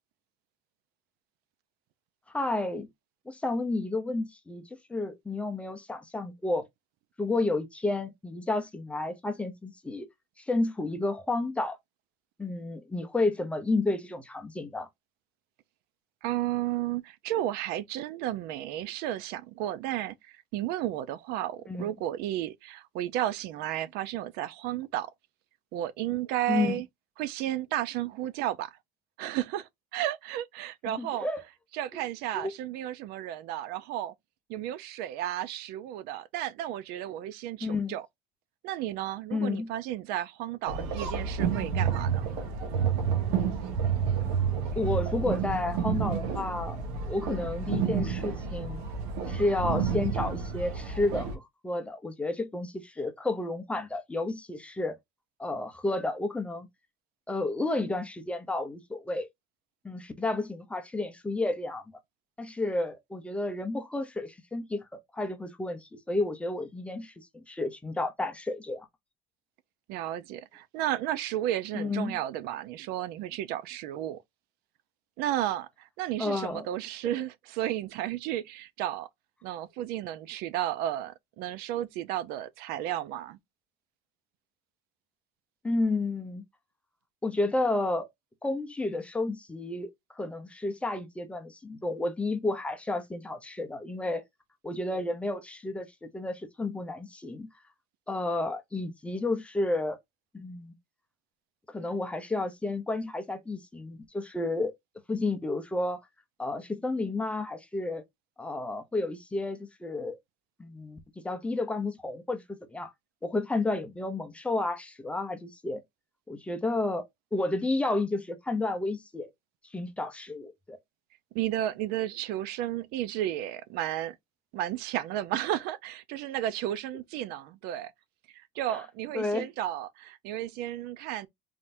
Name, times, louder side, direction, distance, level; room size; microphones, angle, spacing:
voice 1, 2.3-2.9 3.3-4.6 4.9-6.6 7.2-10.1 10.4-11.8 12.4-14.9 21.7-21.9 26.5-26.8 31.0-31.4 31.9-32.0 32.3-32.5 37.6-37.9 39.3-39.7 44.7-48.8 49.3-55.0 55.4-56.7 57.3-59.3 59.8-61.8 62.4-68.9 71.7-72.2 76.2-76.7 85.6-86.4 87.2-88.1 88.4-94.2 94.6-97.5 98.1-100.0 100.3-100.7 101.7-104.7 105.1-106.0 106.4-108.0 108.4-110.2 110.6-111.0 111.2-112.4 112.7-112.9 113.2-115.8 116.3-119.3 119.7-120.8 129.1-129.5, left 2 dB, 5° left, 0.6 m, -31 dB
voice 2, 16.2-25.1 25.7-26.9 27.2-28.8 29.2-34.1 34.5-38.1 38.6-42.3 69.9-74.2 75.2-79.1 79.4-83.4 121.3-124.2 124.5-127.9 128.3-131.3, right 13 dB, 55° right, 0.5 m, -33 dB
sound 1, 40.7-51.3, right 6 dB, 90° right, 1.7 m, -30 dB
4.3 x 3.7 x 2.6 m
cardioid pair, 175°, 19 cm